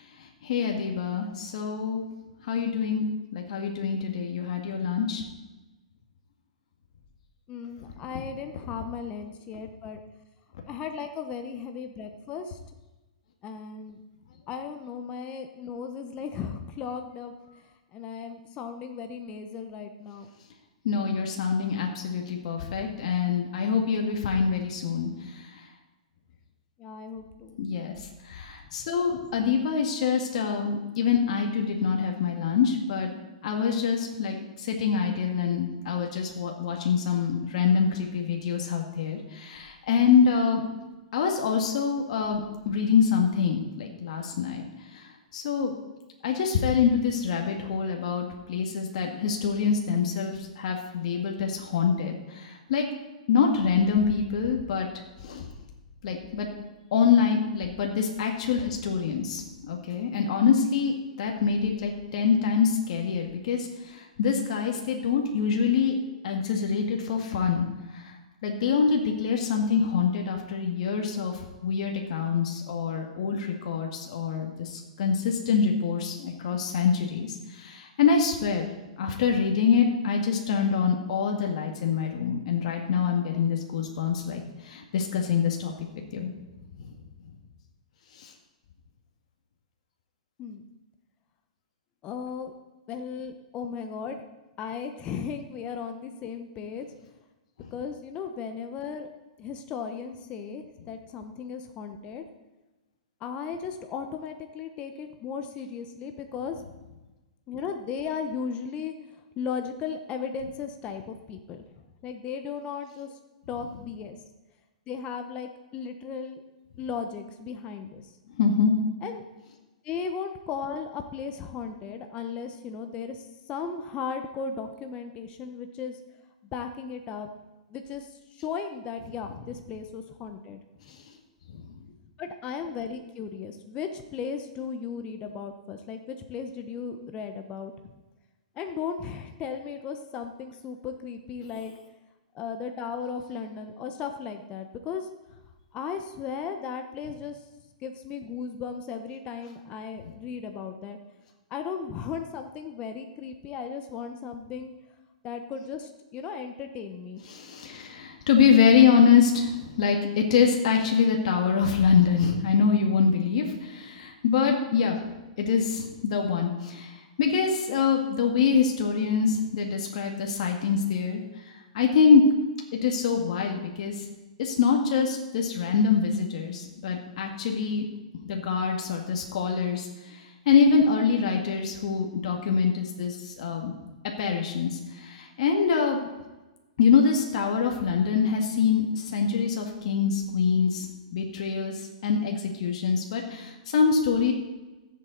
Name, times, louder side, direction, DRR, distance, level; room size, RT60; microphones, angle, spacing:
voice 1, 0.4-2.1 2.4-3.0 3.3-5.2 20.8-25.4 27.6-27.9 28.3-33.2 33.4-40.6 41.1-44.6 44.9-45.7 46.2-52.9 53.3-54.9 55.2-55.4 56.0-56.5 56.9-66.0 66.2-68.0 68.4-78.7 79.0-85.7 86.1-86.3 86.8-86.9 88.2-88.3 118.4-118.7 131.5-131.6 157.3-165.0 165.4-171.2 171.7-172.2 172.8-173.9 174.4-177.9 178.2-180.2 180.5-183.7 184.2-186.0 186.8-190.9 191.1-191.7 192.0-194.3, left 6 dB, 60° left, 2 dB, 1.8 m, -25 dB
voice 2, 7.5-10.0 10.7-12.6 13.4-14.0 14.5-17.3 17.9-20.3 26.8-27.6 90.4-90.6 92.0-92.5 92.9-94.2 94.6-96.9 97.7-99.1 99.4-102.2 103.2-106.6 107.5-108.9 109.4-111.6 112.0-113.1 113.5-114.2 114.9-116.4 116.8-118.0 119.0-119.3 119.8-126.0 126.5-127.3 127.7-130.6 132.2-137.7 138.6-141.7 142.3-145.1 145.7-147.4 147.8-151.0 151.5-154.7 155.2-157.2, left 6 dB, 30° left, 6 dB, 1.0 m, -36 dB
15.5 x 7.6 x 4.0 m, 1.1 s
hypercardioid pair, 130°, 4 cm